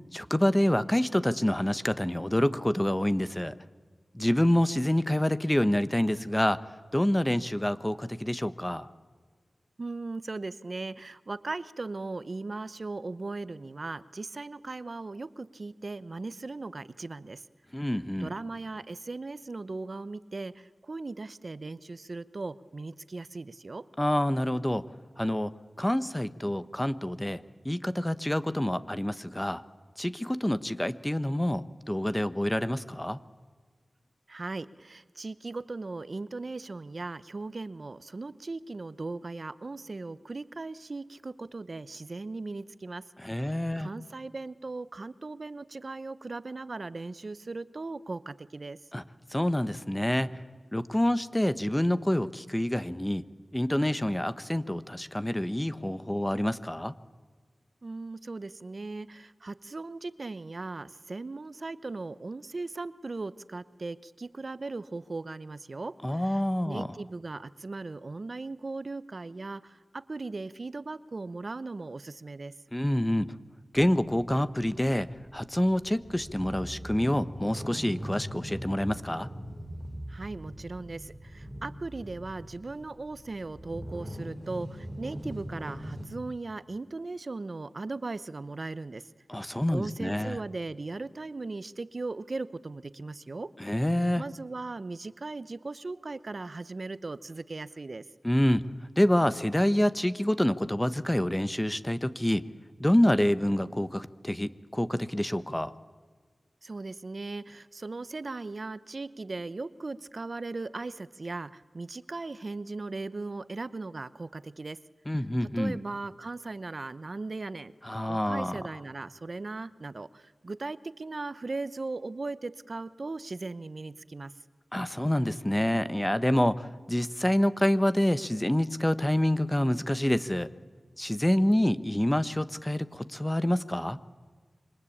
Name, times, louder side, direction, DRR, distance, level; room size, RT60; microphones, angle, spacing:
voice 1, 0.1-3.5 4.1-6.6 6.9-8.9 17.7-18.3 24.0-24.8 25.2-25.5 25.8-29.6 30.0-33.2 43.2-43.9 48.9-49.0 49.3-50.4 50.7-53.3 53.5-56.9 66.0-66.9 72.7-73.3 73.7-79.3 89.3-90.4 93.6-94.3 98.2-98.7 99.0-102.4 102.8-105.7 115.1-115.8 117.8-118.6 124.7-130.5 131.0-134.0, left 1 dB, 15° left, 14 dB, 1.2 m, -27 dB
voice 2, 9.8-17.4 18.2-23.9 34.3-48.8 57.8-72.5 80.1-89.1 89.7-93.5 94.2-98.0 106.6-114.8 115.4-117.7 118.1-124.3, right 3 dB, 55° right, 16 dB, 0.9 m, -38 dB
sound 1, 73.8-86.1, equal, 20° right, 5.6 m, -41 dB
27.0 x 25.0 x 8.7 m, 1.5 s
wide cardioid pair, 55°, 0 cm